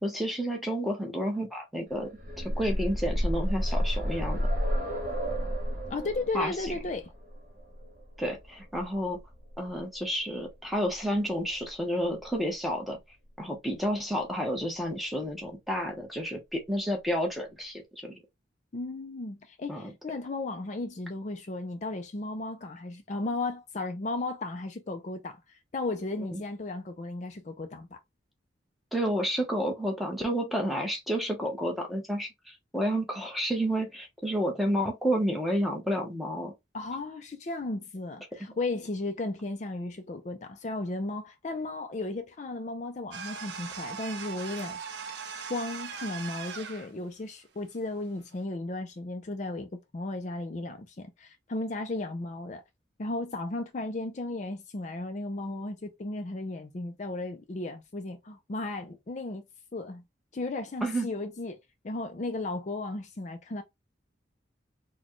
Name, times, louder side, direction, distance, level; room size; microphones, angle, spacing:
voice 1, 0.0-2.1 2.4-4.5 6.3-6.7 8.2-9.2 9.6-13.0 13.4-18.2 19.7-19.9 26.3-26.4 28.9-36.5 60.8-61.1, equal, ahead, 0.9 m, -30 dB
sound 1, 2.0-9.8 10.9-11.0 11.4-11.5, equal, 45° right, 1.5 m, -31 dB
voice 2, 5.9-7.1 18.7-28.0 36.7-44.8 45.1-45.2 45.5-52.6 53.0-59.4 59.7-60.0 60.3-61.6 61.8-63.6, left 2 dB, 40° left, 0.4 m, -35 dB
sound 2, 43.1-46.9, right 6 dB, 65° right, 0.5 m, -39 dB
4.0 x 2.2 x 3.0 m
head